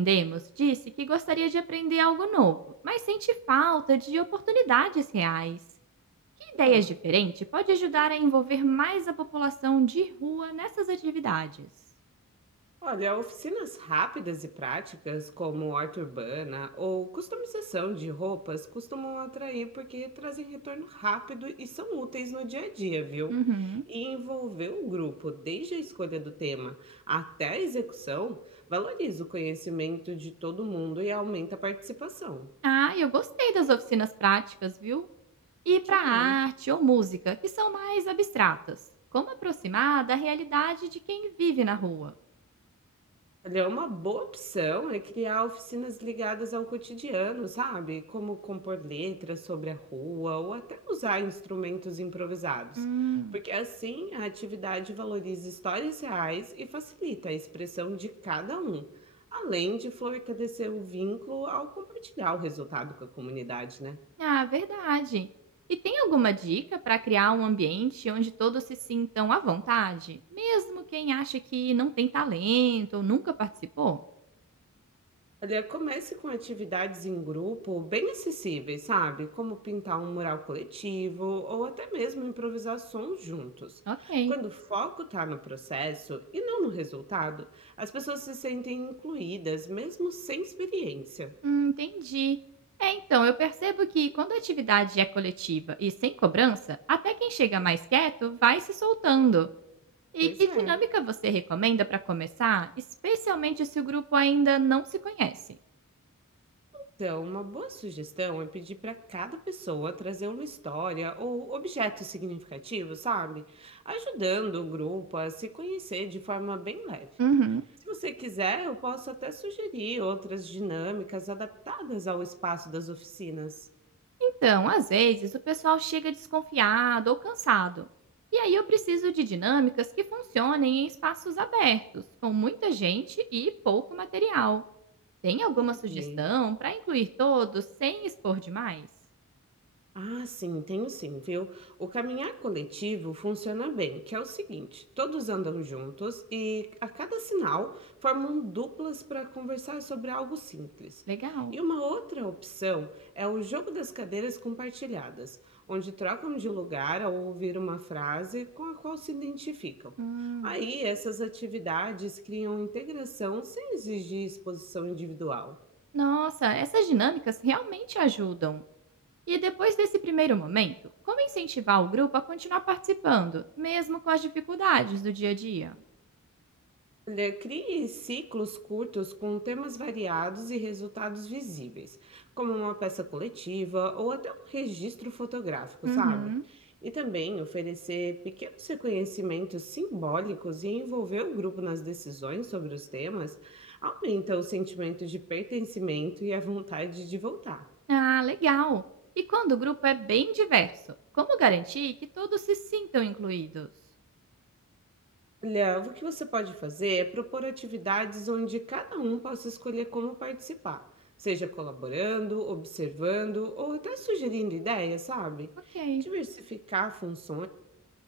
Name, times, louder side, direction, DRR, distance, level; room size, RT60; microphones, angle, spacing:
voice 1, 0.0-2.6 2.8-3.2 3.5-5.6 6.4-11.7 23.3-23.8 32.6-35.1 35.7-38.8 39.1-42.1 52.8-53.4 64.2-65.3 65.8-68.6 68.9-73.5 73.8-74.0 83.9-84.3 91.4-92.4 92.8-99.5 100.1-102.7 103.0-105.4 117.2-117.6 124.2-127.9 128.3-129.9 130.1-134.6 135.2-138.9 151.1-151.5 160.0-160.5 165.9-168.6 169.3-170.7 171.1-172.8 173.0-175.8 185.9-186.4 197.9-198.8 199.3-200.7 201.2-203.7 215.7-216.0, right 7 dB, 65° right, 13 dB, 0.4 m, -26 dB
voice 2, 12.8-23.3 23.9-32.5 36.1-36.4 43.4-58.8 59.3-61.9 62.2-64.0 75.4-83.7 84.0-91.3 100.2-100.8 106.7-117.1 117.9-123.5 135.6-136.3 139.9-159.7 160.2-165.6 177.1-186.3 186.8-197.6 205.4-210.8 211.2-217.5, right 2 dB, 25° right, 9 dB, 0.9 m, -33 dB
25.5 x 11.0 x 2.7 m, 0.83 s
head